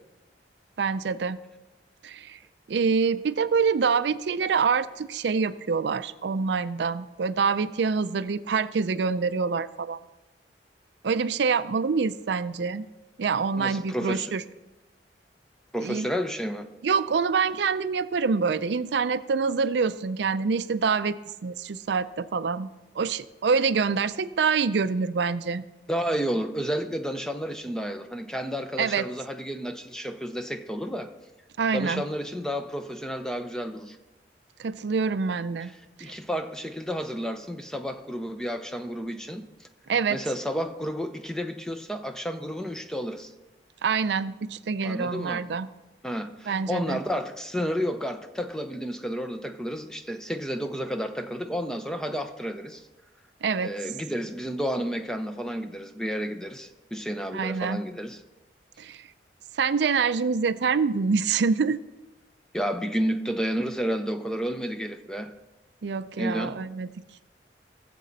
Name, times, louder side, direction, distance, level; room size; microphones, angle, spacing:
voice 1, 0.8-1.4 2.0-2.4 2.7-10.0 11.0-12.9 13.2-14.4 15.8-16.1 16.8-21.2 21.4-22.7 23.0-25.6 28.8-29.1 31.6-32.0 34.6-35.7 36.0-36.1 39.9-40.2 43.8-45.7 46.5-47.0 53.4-53.7 57.3-57.8 58.8-59.1 59.6-61.8 65.8-66.9, right 5 dB, 70° right, 0.4 m, -26 dB
voice 2, 13.6-14.3 15.7-16.7 25.9-31.1 31.7-34.0 35.6-35.7 36.0-39.4 40.1-43.3 44.8-45.5 46.0-52.8 53.6-58.2 62.5-65.3 66.2-66.6, equal, 5° left, 0.6 m, -31 dB
19.5 x 7.4 x 4.0 m
head